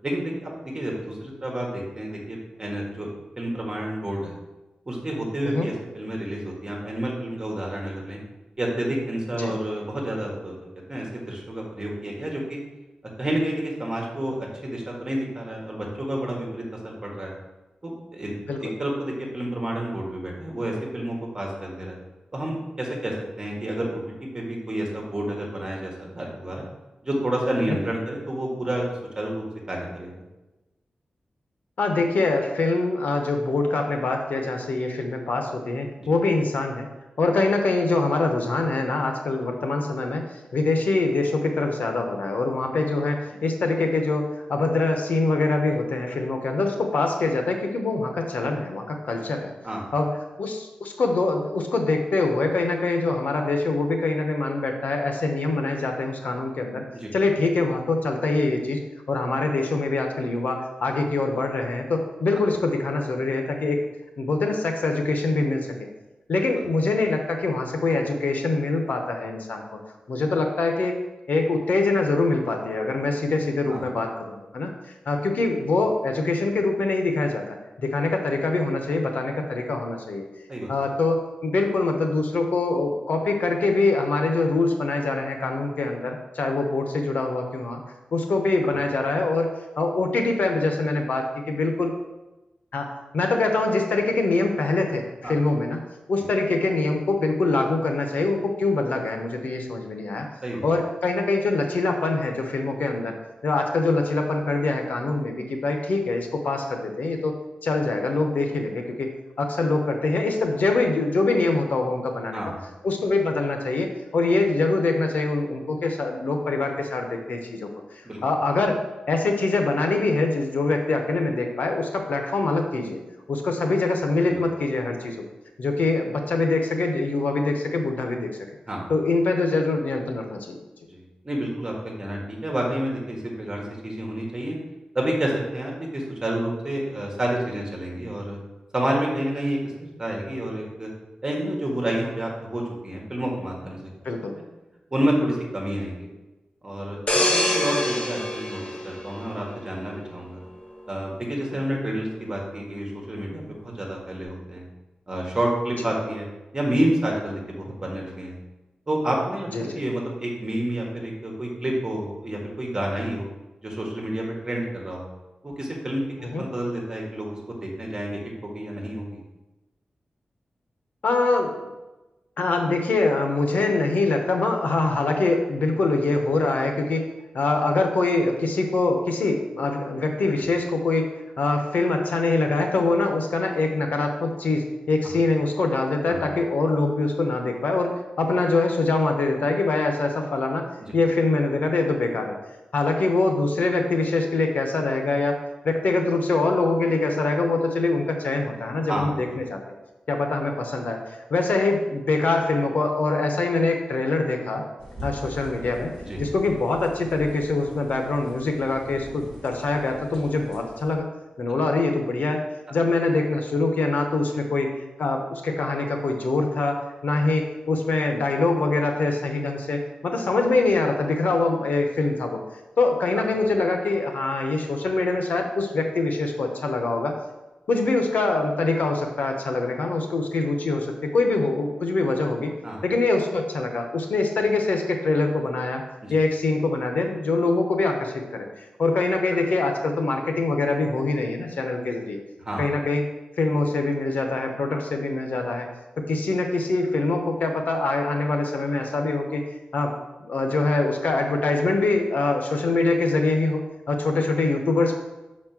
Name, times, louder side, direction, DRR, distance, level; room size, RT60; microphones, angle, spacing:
voice 1, 0.0-3.1 3.4-4.3 4.8-8.2 8.6-12.6 13.2-17.3 17.8-21.9 22.3-24.0 24.3-26.6 27.0-30.2 36.0-36.1 49.6-49.8 56.9-57.1 73.6-73.8 80.5-80.7 88.7-88.8 95.2-95.3 100.4-100.6 112.3-112.6 118.0-118.2 124.2-124.4 128.7-128.9 130.9-134.6 134.9-138.4 138.7-140.9 141.2-143.8 144.9-146.1 146.6-150.4 150.9-154.6 155.1-156.3 156.5-158.4 158.9-163.3 163.6-165.0 165.4-166.0 166.4-169.2 180.4-180.5 186.1-186.2 190.8-190.9 198.9-199.1 206.0-206.2 232.6-232.8 236.0-236.1 242.4-242.6, right 1 dB, 25° right, -1 dB, 1.6 m, -29 dB
voice 2, 31.8-36.9 37.2-40.2 40.5-49.5 49.9-56.8 57.1-58.8 59.1-63.8 64.2-65.7 66.3-69.8 70.1-70.9 71.3-74.7 75.1-77.4 77.8-80.2 80.7-87.8 88.1-89.5 89.8-91.9 92.7-95.8 96.1-100.3 100.6-103.1 103.4-109.1 109.4-112.4 112.8-117.7 117.9-118.8 119.1-123.0 123.3-125.2 125.6-128.3 128.9-130.6 144.0-144.3 159.5-159.7 166.2-166.4 171.0-171.6 172.4-177.0 177.3-181.1 181.4-190.7 190.9-192.4 192.7-199.6 200.1-201.0 201.3-204.6 205.0-205.9 206.2-211.1 211.4-212.4 212.7-214.7 215.0-222.4 222.8-227.2 227.7-232.5 232.8-235.8 236.1-238.5 238.8-242.2 242.6-243.0 243.4-245.7 246.0-249.4 249.7-254.9, left 3 dB, 90° left, 4 dB, 1.0 m, -24 dB
sound 1, 147.1-149.7 150.2-150.4, left 1 dB, 45° left, 1.6 m, -25 dB
sound 2, 204.8-210.9, equal, 20° left, 2.3 m, -42 dB
6.4 x 4.3 x 6.0 m, 1.1 s
wide cardioid pair, 145°, 3 cm